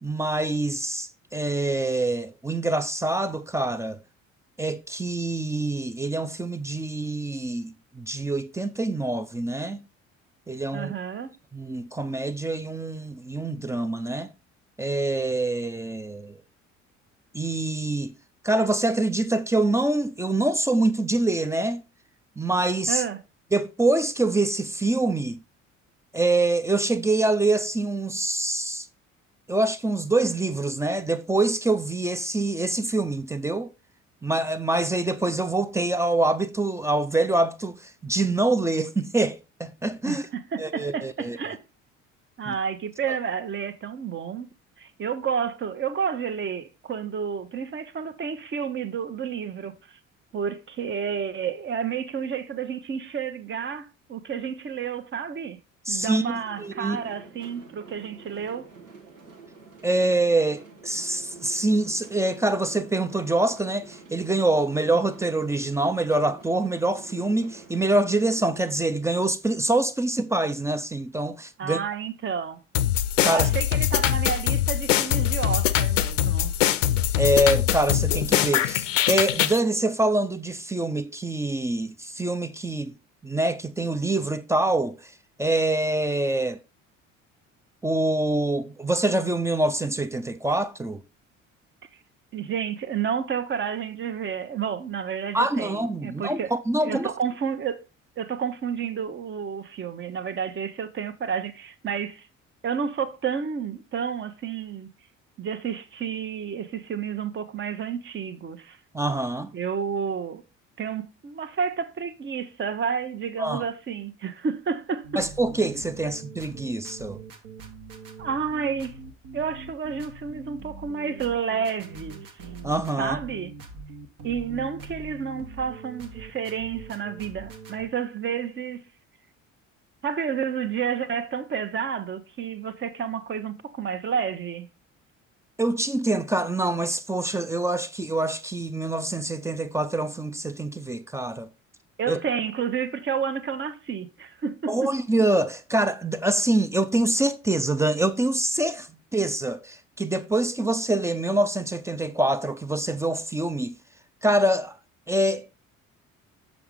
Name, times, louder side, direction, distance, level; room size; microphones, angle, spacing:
voice 1, 0.0-4.0 4.6-9.8 10.5-10.9 11.5-14.3 14.8-16.4 17.3-18.1 18.4-21.8 22.4-23.0 23.5-25.4 26.1-28.9 29.5-33.7 34.2-40.3 40.6-41.4 42.5-42.6 43.1-43.2 55.9-57.0 59.8-71.8 73.2-73.5 77.2-82.9 83.2-85.1 85.4-86.6 87.8-91.0 95.3-97.1 108.9-109.5 113.4-113.6 115.2-117.2 122.6-123.2 135.6-141.5 142.1-142.2 144.7-153.7 154.2-154.8 155.1-155.5, right 2 dB, 10° right, 0.4 m, -25 dB
voice 2, 10.7-11.3 22.9-23.2 40.1-41.6 42.4-44.5 44.8-50.0 50.3-55.6 55.9-58.7 71.6-72.6 73.2-76.5 92.3-96.5 96.8-97.9 98.2-102.3 102.6-104.9 105.4-108.8 109.5-110.4 110.8-115.2 118.2-119.0 119.3-122.2 123.0-123.5 124.2-128.8 130.0-134.7 142.0-144.9, right 7 dB, 30° right, 0.9 m, -30 dB
sound 1, 56.3-69.0, right 4 dB, 80° right, 1.2 m, -47 dB
sound 2, 72.7-79.6, left 12 dB, 75° left, 0.5 m, -23 dB
sound 3, 115.0-127.9, right 4 dB, 55° right, 1.3 m, -43 dB
7.0 x 5.0 x 3.5 m
figure-of-eight pair, 55°, 39 cm